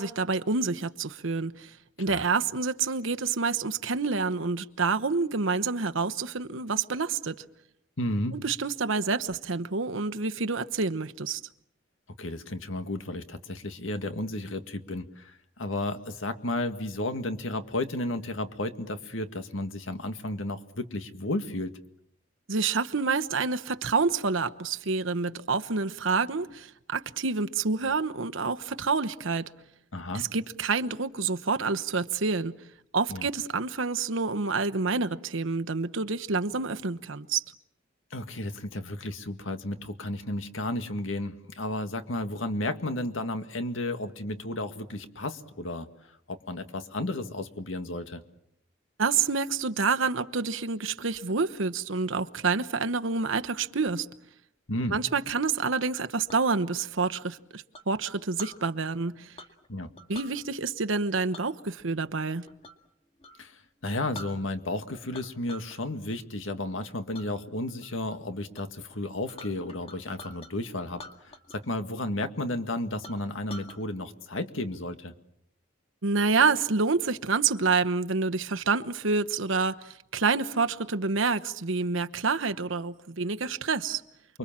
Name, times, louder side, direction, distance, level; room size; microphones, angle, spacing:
voice 1, 0.0-7.4 8.4-11.4 22.5-29.5 30.1-32.5 32.9-37.4 49.0-54.1 54.9-59.4 60.1-62.5 76.0-84.0, right 4 dB, 85° right, 1.1 m, -28 dB
voice 2, 8.0-8.4 12.2-21.7 29.9-30.3 33.1-33.3 38.1-45.9 46.3-48.2 54.7-55.0 59.7-59.9 63.4-71.0 71.3-75.1, left 1 dB, 85° left, 1.9 m, -33 dB
Chink clink, 56.0-56.5 57.7-58.6 59.4-59.7 60.0-60.3 61.3-62.9 63.2-63.4 63.8-63.9 64.1-64.8 65.1-65.8 66.1-66.5 67.1-67.3 67.8-68.2 68.5-68.7 68.9-70.5 70.9-71.7 72.0-72.1 72.6-72.7 73.0-73.8, left 2 dB, 30° left, 2.0 m, -46 dB
29.0 x 23.0 x 7.5 m
head